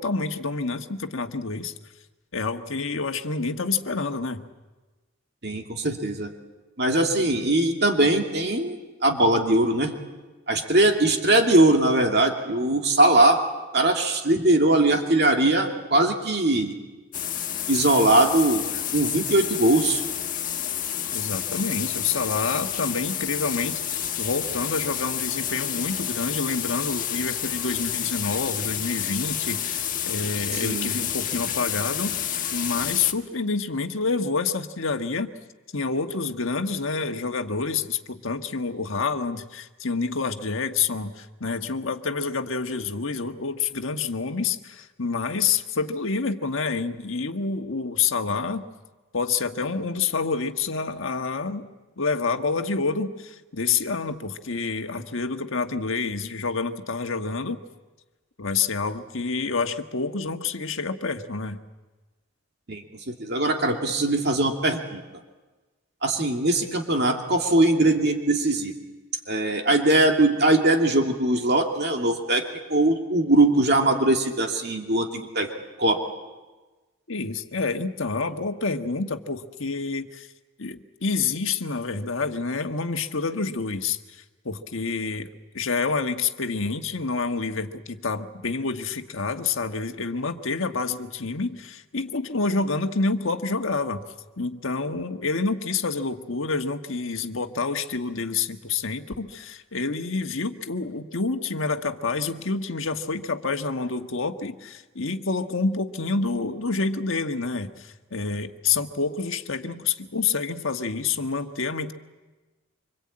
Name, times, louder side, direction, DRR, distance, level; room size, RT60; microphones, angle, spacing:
voice 1, 0.0-1.7 2.3-4.5 21.1-35.3 35.7-48.6 49.1-51.7 52.0-57.6 58.4-61.6 77.1-80.3 80.6-85.3 85.5-94.0 94.4-111.9, left 4 dB, 75° left, 6 dB, 1.5 m, -28 dB
voice 2, 5.4-6.3 6.8-8.8 9.0-10.0 10.5-13.4 13.7-16.8 17.7-18.7 18.9-20.0 30.5-30.9 62.7-65.0 66.0-68.7 69.3-72.4 72.7-75.5 75.8-76.0, right 2 dB, 50° right, 2 dB, 2.6 m, -21 dB
sound 1, 17.1-33.1, left 10 dB, 40° left, 1.5 m, -29 dB
26.0 x 25.5 x 8.7 m, 1.2 s
head